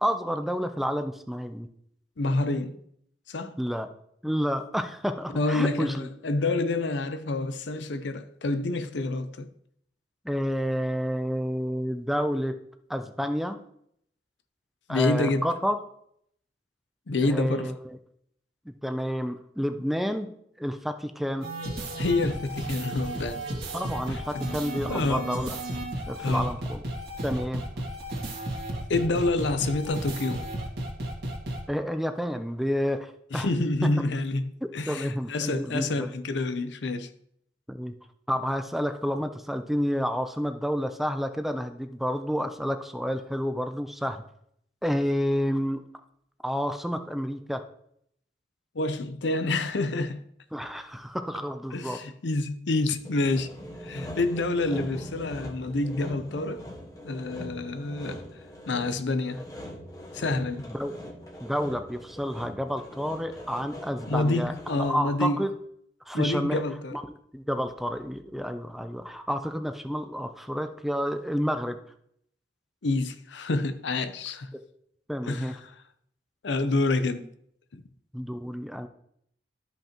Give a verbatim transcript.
أصغر دولة في العالم اسمها إيه؟ بحرين. صح؟ لا لا. هقول لك مش أنا الدولة دي أنا عارفها بس أنا مش فاكرها، طب اديني اختيارات. آه، دولة أسبانيا، بعيدة آه، جدا. قطر، بعيدة برضه. آه، تمام، لبنان، الفاتيكان. هي الفاتيكان فعلا. طبعا الفاتيكان دي أصغر اه. دولة في العالم اه. كله. تمام. ايه الدولة اللي عاصمتها طوكيو؟ آه، اليابان دي. يعني تمام، حلو أسهل أسهل من جدا. كده مفيش. ماشي. تمام. طب هسألك، طالما أنت سألتني عاصمة دولة سهلة كده، أنا هديك برضو أسألك سؤال حلو برضو سهل. آم، عاصمة أمريكا. واشنطن. بالظبط. ايزي ايزي ماشي. ايه الدولة اللي بيفصلها مضيق جبل طارق آه مع اسبانيا؟ سهلة دي. دو- دولة بيفصلها جبل طارق عن أسبانيا، مضيق أنا اه مضيق أعتقد في مضيق شمال. جبل طارق. جبل طارق، أيوه أيوه، أعتقد إنها في شمال أفريقيا، المغرب. ايزي. عاش. تمام. آه، دورة كده. دوري أنا.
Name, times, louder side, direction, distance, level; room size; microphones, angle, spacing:
voice 1, 0.0-1.7 3.6-3.9 4.2-6.1 10.2-12.5 12.9-13.6 14.9-15.8 17.2-18.0 18.8-20.3 20.6-21.5 23.7-25.6 26.1-26.8 27.2-27.6 31.7-33.5 34.6-36.1 37.7-37.9 38.3-44.2 44.8-45.8 46.4-47.6 50.5-52.0 60.7-60.9 61.4-65.5 66.1-66.6 66.9-67.0 67.3-71.8 74.5-74.6 75.1-75.5 78.1-78.9, equal, ahead, 0.5 m, -30 dB
voice 2, 2.2-2.8 3.3-3.5 5.3-9.5 14.9-15.4 17.1-17.7 22.0-23.4 24.9-25.3 26.2-26.5 28.9-30.4 33.3-37.1 48.7-50.2 51.7-53.5 53.8-56.6 57.0-58.2 58.7-59.4 60.1-60.7 64.1-65.5 66.1-67.0 72.8-74.5 75.2-75.6 76.4-77.3 77.7-77.8, left 2 dB, 85° left, 0.6 m, -28 dB
sound 1, 21.4-31.6, right 1 dB, 65° right, 2.0 m, -33 dB
Sawing, 53.1-65.1, equal, 20° left, 1.3 m, -41 dB
12.5 x 5.4 x 2.9 m
head